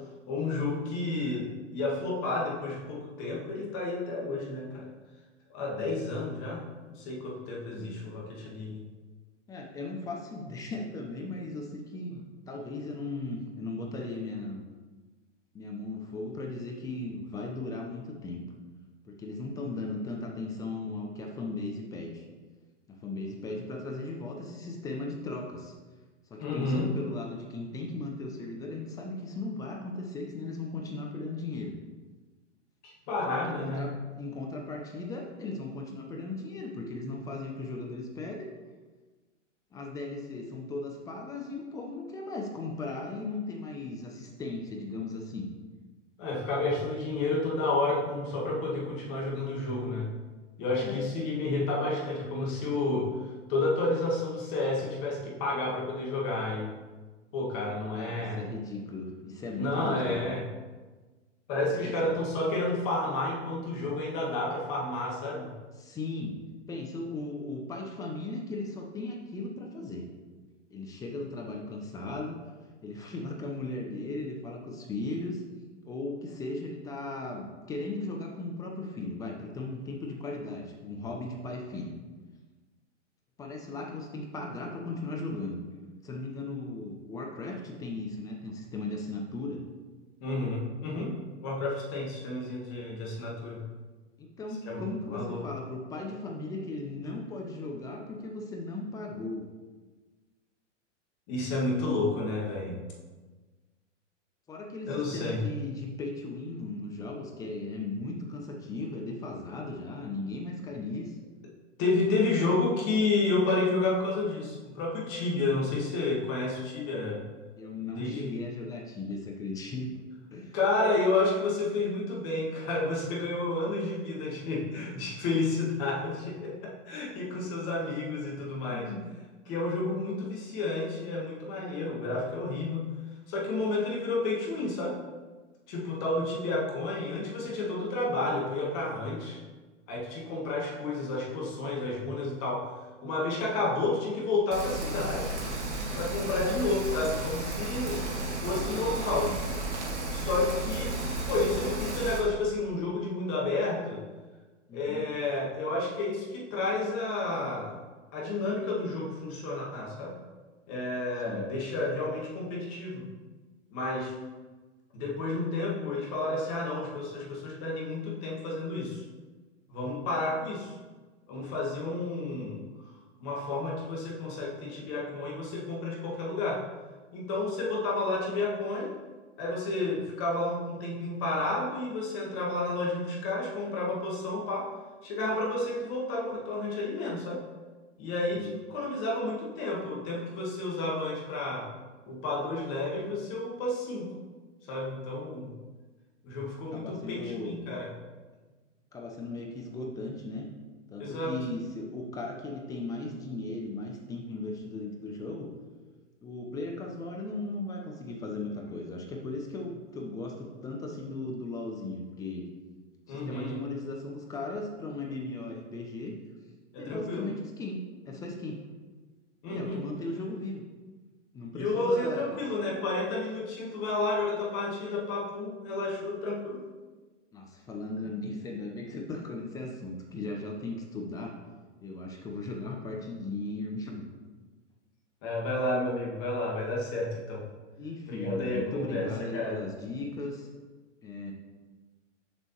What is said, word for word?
Ou um jogo que ia flopar depois de pouco tempo, ele tá aí até hoje, né, cara? Há dez anos já? Não sei quanto tempo existe o Rocket League. É, eu não faço ideia também, mas eu sei que talvez eu não, eu não botaria minha, minha mão no fogo para dizer que vai durar muito tempo. Porque eles não estão dando tanta atenção ao que a fanbase pede. A fanbase pede para trazer de volta esse sistema de trocas. Só que pensando Uhum. pelo lado de quem tem que manter o servidor, a gente sabe que isso não vai acontecer, que senão eles vão continuar perdendo dinheiro. Só que em, Parada, contra... né? em contrapartida, eles vão continuar perdendo dinheiro, porque eles não fazem o que os jogadores pedem, as D L Cs são todas pagas e o povo não quer mais comprar e não tem mais assistência, digamos assim. É, ficar gastando dinheiro toda hora com- só pra poder continuar jogando o jogo, né? E eu acho que É, isso iria me irritar bastante. É como se o, toda atualização do C S eu tivesse que pagar pra poder jogar. E, pô, cara, não ah, isso é é. ridículo. Isso é muito Não, ridículo. é. Parece que os caras estão só querendo farmar enquanto o jogo ainda dá pra farmar, sabe? Sim, pensa, o, o pai de família que ele só tem aquilo para fazer. Ele chega do trabalho cansado, ele fala com a mulher dele, ele fala com os filhos, ou o que seja, ele tá querendo jogar com o próprio filho, vai, para ter um tempo de qualidade, um hobby de pai e filho. Parece lá que você tem que pagar para continuar jogando. Se eu não me engano, o Warcraft tem isso, né? Tem um sistema de assinatura. Uhum, uhum. Warcraft tem sistemazinho de, de assinatura. Isso Então, que é como que você maluco. fala para o pai de família que ele não pode jogar porque você não pagou? Isso é muito louco, né, velho? Fora aquele Eu não sistema sei. de, de pay to win no- nos jogos, que é, é muito cansativo, é defasado já, ninguém mais cai nisso. Teve, teve jogo que eu parei de jogar por causa disso. O próprio Tibia, não sei se você conhece o Tibia. Eu não Desde... cheguei a jogar Tibia, você acredita? Cara, eu acho que você fez muito bem, cara. Você ganhou anos de vida de, de felicidade e com seus amigos e tudo mais. Que é um jogo muito viciante, é muito maneiro, o gráfico é horrível. Só que no momento ele virou pay to win, sabe? Tipo, o tal do Tibia Coin, antes você tinha todo o trabalho, tu ia pra hunt, aí tu tinha que comprar as coisas, as poções, as runas e tal. Uma vez que acabou, tu tinha que voltar pra cidade pra comprar de novo, sabe? Como se fosse normal. Só que, pô, isso, isso é um negócio, tipo assim, um jogo de mundo aberto, Uhum. é, eu acho que é isso que traz a, a dinâmica do jogo funcionar, sabe? É, Sim. deixa realmente competitivo. Mas depois de um tempo, eles falaram assim: ah, não, as pessoas, as pessoas perdem muito tempo fazendo isso. Vamos parar com isso. Vamos fazer um, uma forma que você consegue ter Tibia Coin e você compra de qualquer lugar. Então você botava lá Tibia Coin, aí você ficava lá um tempinho parado e você entrava lá na loja dos caras, comprava a poção, pá, chegava pra você e voltava pra tua range ali mesmo, sabe? E aí te Sim. economizava muito tempo. O tempo que você usava antes pra upar dois levels, você upa cinco, sabe? Então o jogo ficou Acaba muito pay to win, sendo, cara. acaba sendo meio que esgotante, né? Tanto Exato. que se- o cara que ele tem mais dinheiro e mais tempo investido dentro do jogo, o player casual ele não, não vai conseguir fazer muita coisa. Acho que é por isso que eu, que eu gosto tanto assim do, do LoLzinho, porque o sistema de Uhum. monetização dos caras para um MMORPG É é tranquilo. basicamente skin. É só skin. E é o que Uhum. mantém o jogo vivo. Não E o LoLzinho é precisa. tranquilo, né? quarenta minutinhos, tu vai lá, joga tua partida, papo, relaxou, tranquilo. Nossa, falando nisso, ainda bem que você tocou nesse assunto, que já já eu tenho que estudar. Eu acho que eu vou jogar uma partidinha, hein, irmão? É, vai lá, meu amigo, vai lá, vai dar certo então. Enfim, Obrigado irmão, aí a muito obrigado conversa, aí cara. pelas dicas. É,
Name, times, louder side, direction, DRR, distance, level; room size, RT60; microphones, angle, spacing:
voice 1, 0.3-4.9 5.5-6.6 6.9-8.8 26.4-26.9 32.8-33.9 46.2-50.1 50.6-53.1 53.5-56.7 57.3-58.4 59.6-60.5 61.5-65.5 90.2-91.1 91.4-93.6 94.6-95.4 101.3-102.8 104.9-105.4 111.8-117.2 118.0-118.3 120.5-128.9 129.5-132.8 133.3-135.0 135.7-139.4 139.9-142.7 143.0-145.3 145.9-149.3 150.1-151.0 151.3-154.0 154.7-157.7 158.1-160.1 160.7-163.1 163.7-164.1 164.9-169.0 169.7-170.7 171.3-172.6 173.2-176.6 177.1-178.9 179.4-184.7 185.0-187.4 188.0-191.7 192.1-194.1 194.7-195.5 196.2-197.9 201.0-201.3 213.1-213.6 216.7-217.3 219.4-219.8 221.5-226.6 235.2-237.4 238.1-239.1 239.3-239.6, left 2 dB, 35° left, -3 dB, 1.8 m, -31 dB
voice 2, 9.5-14.6 15.5-18.4 19.1-22.2 23.0-25.7 26.3-31.7 33.3-38.5 39.7-45.5 50.8-51.0 58.0-60.3 61.7-61.9 65.8-66.3 66.7-70.1 70.7-72.4 72.8-75.4 75.8-81.9 83.4-85.6 86.0-89.6 94.2-99.5 104.5-111.2 117.6-120.0 120.3-120.6 128.7-129.2 148.5-149.4 154.7-155.0 161.2-161.5 188.4-188.5 196.7-197.8 198.9-200.4 200.9-205.5 206.2-212.5 213.1-216.1 216.8-218.6 219.5-220.6 221.3-222.4 227.3-231.3 231.8-234.1 237.8-240.5 241.0-241.3, left 2 dB, 10° left, 1 dB, 0.5 m, -37 dB
Rain, 144.5-152.2, right 2 dB, 65° right, 1.7 m, -33 dB
6.9 x 6.1 x 2.9 m, 1.3 s
figure-of-eight pair, 105°, 37 cm